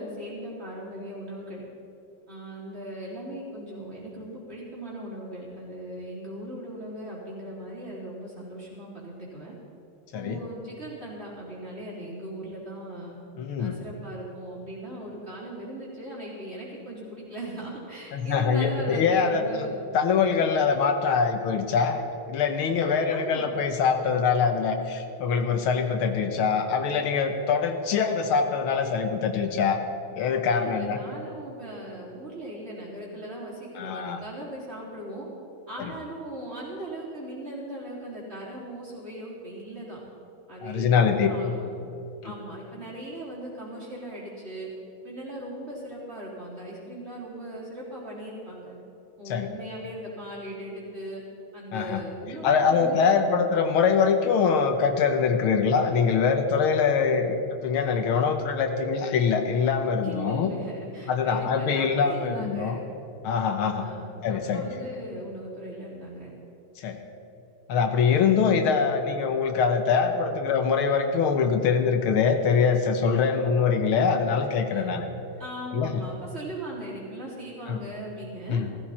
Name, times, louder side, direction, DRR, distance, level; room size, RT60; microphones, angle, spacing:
voice 1, 0.0-1.6 2.3-9.5 10.1-13.2 13.6-19.8 23.1-23.5 30.5-35.3 35.7-40.0 40.5-40.9 41.2-41.8 42.2-44.7 45.0-48.7 49.2-51.2 51.5-53.3 60.0-62.8 63.7-66.3 73.1-73.3 74.7-74.9 75.4-78.6, right 1 dB, 30° right, -6 dB, 3.9 m, -39 dB
voice 2, 13.4-13.8 18.1-29.8 30.2-31.0 33.8-34.2 40.6-41.3 42.2-42.3 49.3-49.5 51.7-52.0 52.4-60.5 61.1-62.8 63.2-63.9 64.2-64.7 66.8-67.0 67.7-75.1 75.7-76.0 77.7-77.8 78.5-78.7, left 6 dB, 85° left, 6 dB, 1.9 m, -24 dB
16.5 x 15.0 x 4.3 m, 2.9 s
omnidirectional pair, 2.3 m